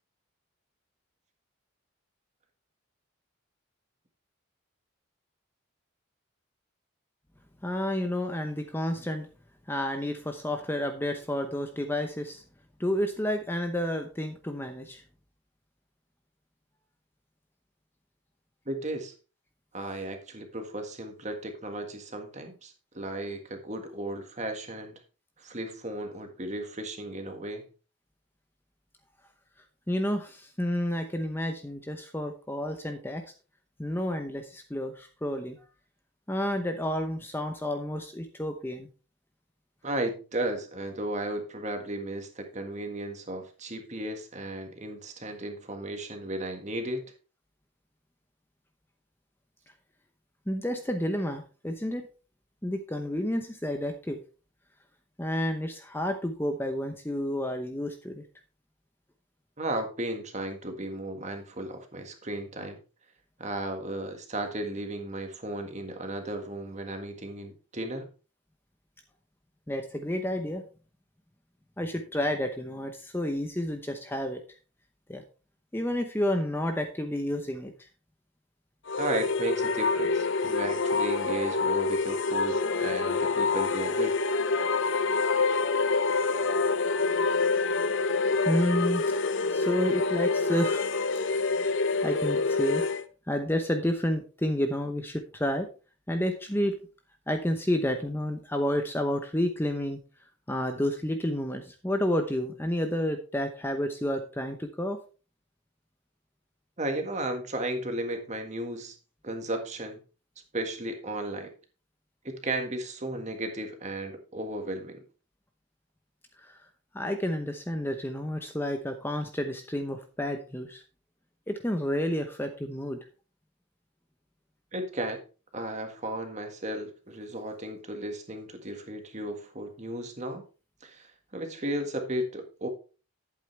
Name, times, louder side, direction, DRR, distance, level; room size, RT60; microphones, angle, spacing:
voice 1, 7.6-9.3 9.7-12.4 12.8-15.0 29.9-33.2 33.8-35.6 36.3-38.9 50.5-52.1 52.6-54.2 55.2-58.2 69.7-70.6 71.8-74.4 75.1-75.2 75.7-77.9 88.5-89.0 89.5-90.9 91.1-91.3 92.0-92.8 93.3-95.7 96.1-96.7 97.3-100.0 100.5-105.0 116.4-116.6 116.9-120.8 121.5-123.0, left 1 dB, 10° left, 6 dB, 0.8 m, -30 dB
voice 2, 18.6-19.1 19.7-25.0 25.4-27.6 39.8-47.0 59.6-62.8 63.4-68.1 79.0-84.2 106.8-109.0 109.2-110.0 110.5-111.5 112.2-115.0 124.7-125.2 125.5-130.4 130.8-132.7, right 1 dB, 35° right, 5 dB, 1.7 m, -35 dB
sound 1, 78.9-93.1, left 4 dB, 55° left, 0.7 m, -26 dB
11.5 x 8.5 x 3.3 m, 0.34 s
head